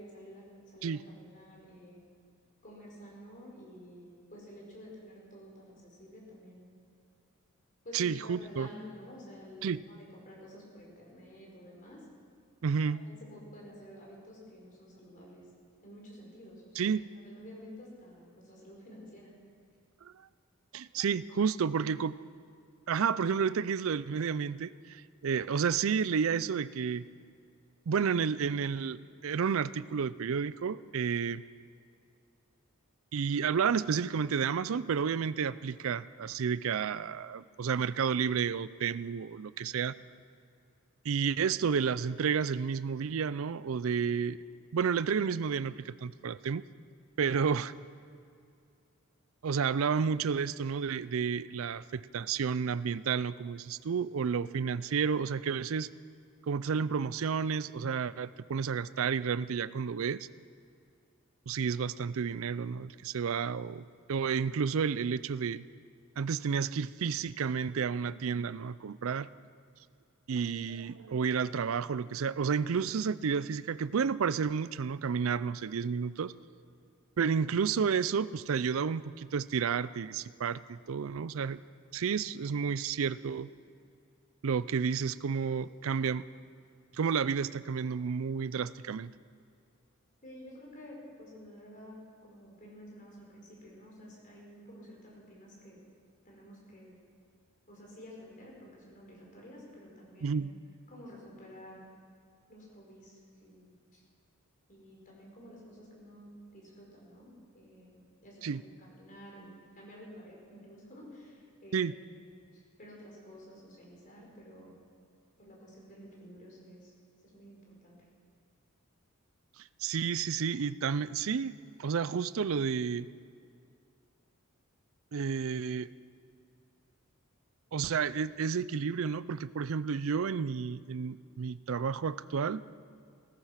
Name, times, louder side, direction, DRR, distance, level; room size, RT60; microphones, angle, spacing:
voice 1, 0.0-2.0 2.6-6.7 7.8-12.0 13.1-15.4 15.8-16.9 17.2-19.3 90.2-92.0 92.2-95.8 96.2-97.0 97.7-100.4 100.9-101.8 102.5-104.0 104.7-114.7 115.4-116.9 117.2-118.0, equal, 40° left, -2 dB, 4.7 m, -51 dB
voice 2, 7.9-8.7 9.6-9.8 12.6-13.0 16.8-17.0 20.0-20.1 20.7-22.2 22.9-27.0 27.9-31.4 33.1-39.9 41.0-44.4 44.7-46.6 47.2-47.7 49.4-55.9 56.5-60.3 61.5-65.7 66.2-69.3 70.3-76.3 77.2-81.6 81.9-83.5 84.4-86.2 86.9-89.1 100.2-100.5 108.4-108.6 111.7-111.9 119.8-123.1 125.1-125.9 127.7-132.6, right 6 dB, 65° right, 17 dB, 0.4 m, -31 dB
17.0 x 14.5 x 5.8 m, 2.4 s
head